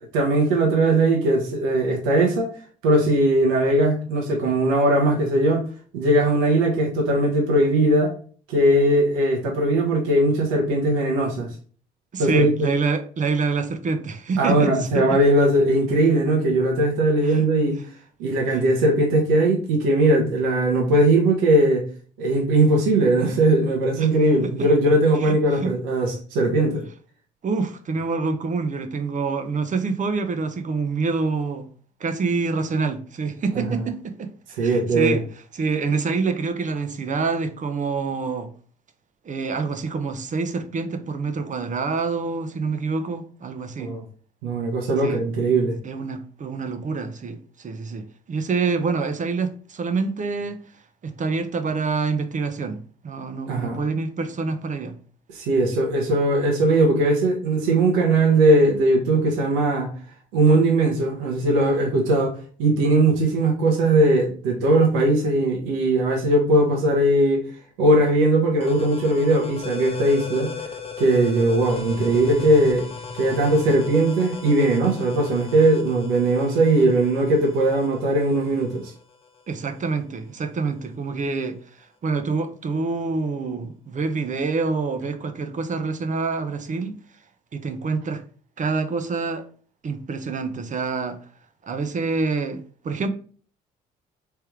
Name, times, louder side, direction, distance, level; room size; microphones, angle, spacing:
voice 1, 0.1-2.5 2.8-5.6 5.9-8.1 8.5-11.5 12.2-12.5 14.4-17.8 18.2-21.8 22.2-26.8 34.6-35.2 43.8-44.0 44.4-45.8 53.5-53.8 55.3-59.9 60.3-62.3 62.6-67.4 67.8-70.5 71.0-72.9 73.2-78.9, right 1 dB, 80° right, 1.2 m, -19 dB
voice 2, 12.1-15.0 17.2-17.4 18.5-18.6 24.0-24.1 25.2-25.7 27.4-31.7 32.0-34.3 34.6-35.2 35.5-38.5 39.2-43.9 45.0-45.2 45.8-50.6 51.0-54.9 79.5-86.9 87.5-88.2 88.6-89.5 89.8-91.2 91.6-93.1, right 4 dB, 40° right, 0.8 m, -26 dB
sound 1, 68.6-80.0, left 5 dB, 30° left, 0.9 m, -37 dB
3.4 x 3.4 x 4.5 m
hypercardioid pair, 60°, 20 cm